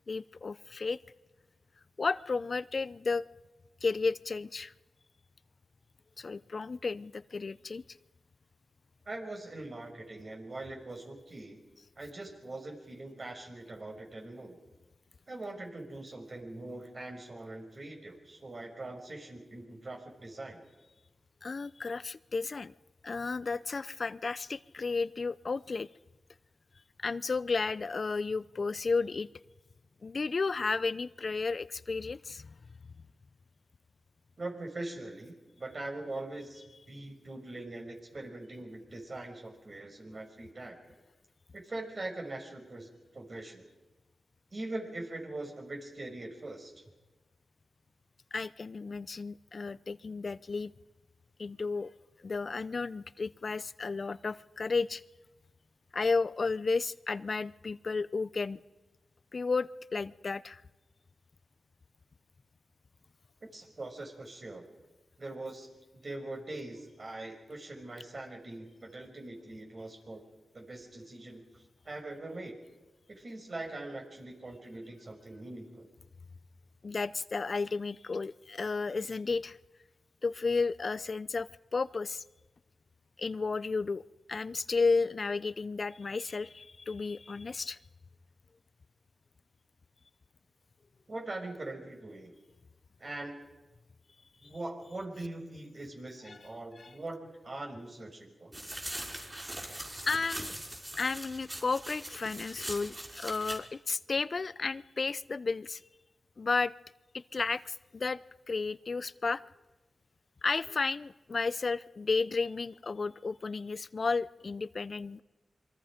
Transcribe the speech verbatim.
leap of faith? What promoted the career change? Sorry, prompted the career change. I was in marketing, and while it was okay, I just wasn't feeling passionate about it anymore. I wanted to do something more hands on and creative, so I transitioned into graphic design. Uh, graphic design. Uh, that's a fantastic creative outlet. I'm so glad uh, you pursued it. Did you have any prior experience? Not professionally, but I would always be doodling and experimenting with design softwares in my free time. It felt like a natural pros- progression, even if it was a bit scary at first. I can imagine uh, taking that leap into the unknown requires a lot of courage. I have always admired people who can pivot like that. It's a process for sure. There was there were days I questioned my sanity, but ultimately it was for the best decision I have ever made. It feels like I'm actually contributing something meaningful. That's the ultimate goal, uh, isn't it? To feel a sense of purpose in what you do. I'm still navigating that myself, to be honest. What are you currently doing? And what what do you feel is missing or what are you searching for? I'm, I'm in a corporate finance role. Uh, it's stable and pays the bills, but it lacks that creative spark. I find myself daydreaming about opening a small independent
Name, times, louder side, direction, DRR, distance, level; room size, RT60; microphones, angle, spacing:
voice 1, 0.1-1.0 2.0-3.3 3.8-4.7 6.2-7.8 21.4-22.7 23.0-25.9 27.0-29.3 30.0-32.5 48.3-50.7 51.4-51.9 52.2-55.0 55.9-58.6 59.3-60.6 76.8-79.6 80.2-82.2 83.2-84.0 84.3-87.8 96.3-96.4 96.8-96.9 100.1-100.6 101.0-105.8 106.4-106.7 107.1-108.2 108.5-109.4 110.4-115.2, left 4 dB, 55° left, 16 dB, 0.6 m, -33 dB
voice 2, 9.1-11.6 12.0-14.6 15.3-20.6 34.4-40.8 41.5-43.6 44.5-46.8 63.5-64.7 65.2-65.7 66.0-70.2 70.5-72.6 73.1-75.9 91.1-92.3 93.0-93.3 94.4-98.5, right 2 dB, 50° right, 2 dB, 6.0 m, -42 dB
sound 1, 98.5-103.6, right 1 dB, 20° right, 5.9 m, -41 dB
27.0 x 23.5 x 5.2 m, 1.1 s
cardioid pair, 50°, 0 cm